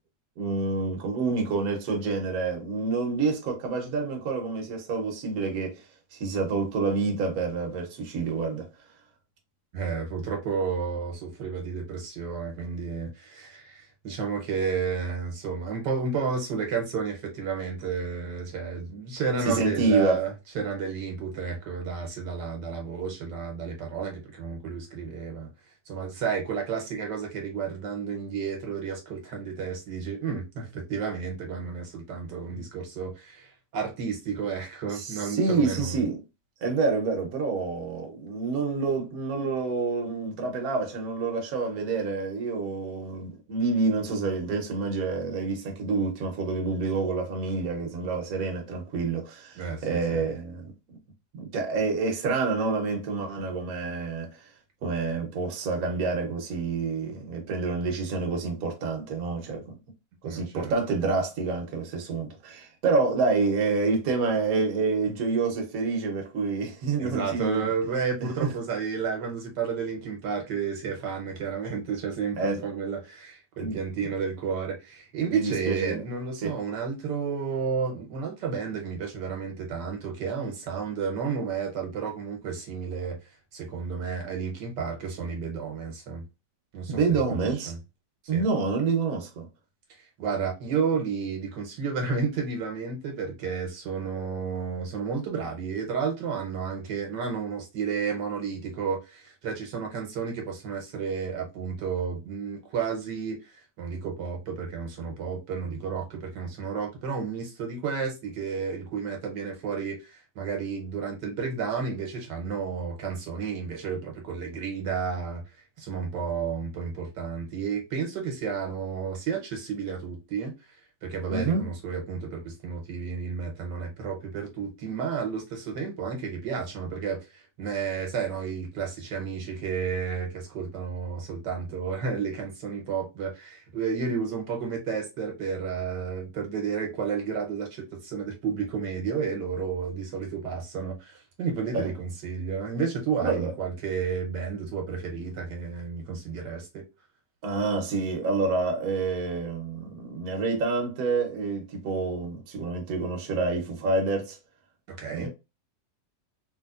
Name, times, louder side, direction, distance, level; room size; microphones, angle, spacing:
voice 1, 0.4-5.8 6.1-8.7 19.5-20.2 32.5-32.6 34.9-36.2 36.6-50.7 51.3-54.4 54.8-59.7 60.2-67.7 68.4-68.5 72.4-72.6 73.6-73.8 75.3-76.0 76.4-76.5 86.9-87.7 88.3-89.5 121.3-121.7 141.7-141.9 143.2-143.5 147.4-154.4 155.1-155.3, right 4 dB, 65° right, 1.2 m, -28 dB
voice 2, 9.7-25.5 25.9-36.0 49.6-50.2 60.2-60.7 67.0-83.2 83.5-86.2 86.7-87.8 88.3-88.4 90.2-103.4 103.8-115.4 115.8-120.5 121.0-146.8 154.9-155.3, right 6 dB, 80° right, 1.4 m, -31 dB
3.2 x 2.8 x 2.3 m
omnidirectional pair, 1.8 m